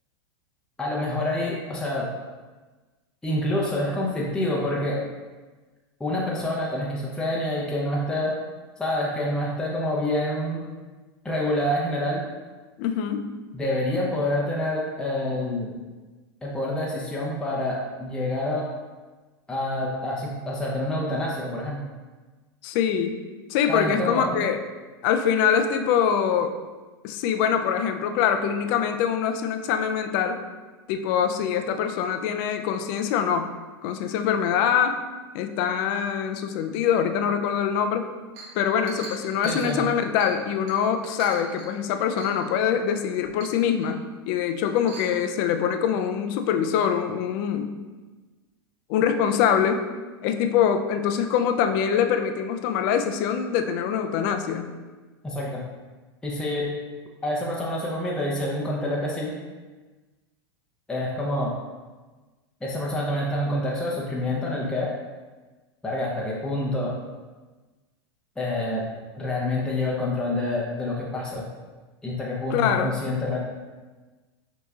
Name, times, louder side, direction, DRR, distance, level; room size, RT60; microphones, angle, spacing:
voice 1, 0.8-2.1 3.2-5.0 6.0-8.3 8.8-10.7 11.2-12.2 13.5-15.7 16.4-18.6 19.5-21.8 23.7-24.3 39.4-39.8 55.2-55.6 56.2-56.7 57.2-59.3 60.9-61.5 62.6-64.9 65.8-66.9 68.4-68.9 69.2-71.5 72.0-73.4, left 1 dB, 5° left, -4 dB, 0.7 m, -27 dB
voice 2, 12.8-13.3 22.6-23.2 23.5-24.6 25.0-26.5 27.0-30.4 30.9-33.5 33.8-35.0 35.3-38.1 38.6-47.7 48.9-49.9 50.2-54.7 72.5-72.9, left 8 dB, 55° left, 6 dB, 0.5 m, -24 dB
Chink clink, 38.3-40.4 40.7-41.7 42.2-42.5 43.0-43.1 43.4-43.9 44.7-45.2, right 2 dB, 50° right, 1.0 m, -41 dB
6.2 x 2.9 x 2.4 m, 1.3 s
hypercardioid pair, 115°, 13 cm